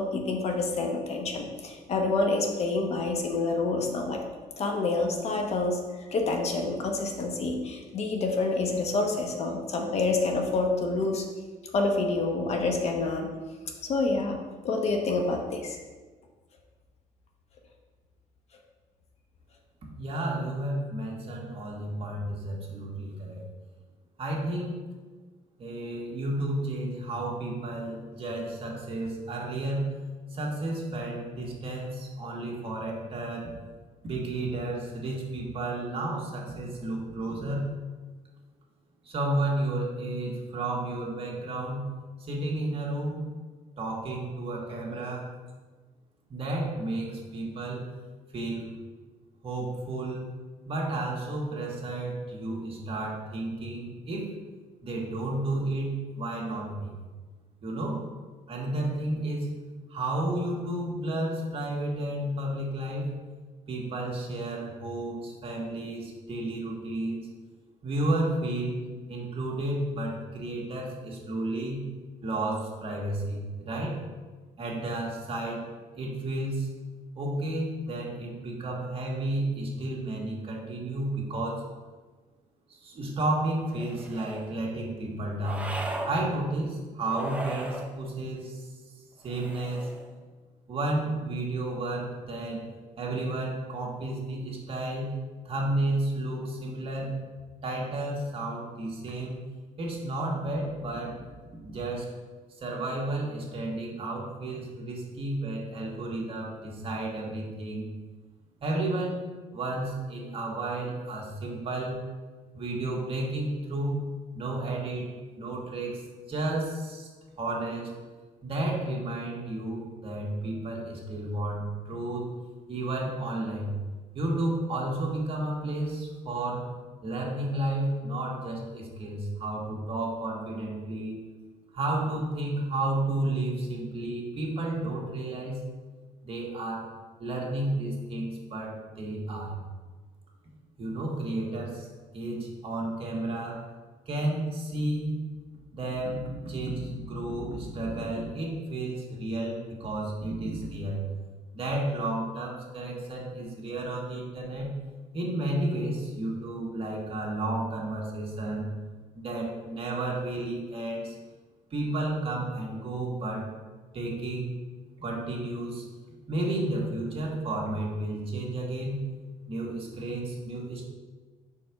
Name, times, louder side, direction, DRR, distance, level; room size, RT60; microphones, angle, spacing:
voice 1, 0.0-4.2 4.6-5.8 6.1-11.2 11.7-13.3 13.8-14.4 14.6-15.8, left 3 dB, 50° left, 3 dB, 0.9 m, -27 dB
voice 2, 20.0-23.4 24.2-24.8 25.6-30.0 30.3-33.5 34.0-37.7 39.0-41.9 42.2-43.2 43.8-45.3 46.3-47.9 48.3-48.7 49.4-50.3 50.6-54.3 54.8-57.0 57.6-58.0 58.5-59.5 59.9-63.1 63.7-67.3 67.8-68.8 69.1-71.8 72.2-74.0 74.6-75.6 76.0-76.7 77.1-81.6 82.8-85.7 86.1-88.6 89.2-89.9 90.7-92.6 93.0-95.1 95.4-97.2 97.6-99.4 99.8-101.2 101.6-102.1 102.6-107.9 108.6-112.0 112.5-114.1 114.3-116.0 116.3-117.1 117.4-117.9 118.4-122.3 122.7-123.8 124.1-126.7 127.0-131.1 131.7-135.6 136.2-136.9 137.2-139.6 140.8-141.9 142.1-143.6 144.1-145.1 145.7-151.1 151.5-154.7 155.1-158.7 159.1-161.1 161.7-163.5 163.9-164.5 165.0-165.8 166.3-169.0 169.5-170.9, right 1 dB, 40° right, -2 dB, 1.6 m, -32 dB
sound 1, 83.7-84.5 85.4-86.2 87.0-87.9 89.2-90.1, right 1 dB, 10° right, 0.6 m, -37 dB
4.5 x 4.5 x 5.9 m, 1.3 s
cardioid pair, 120°, 14 cm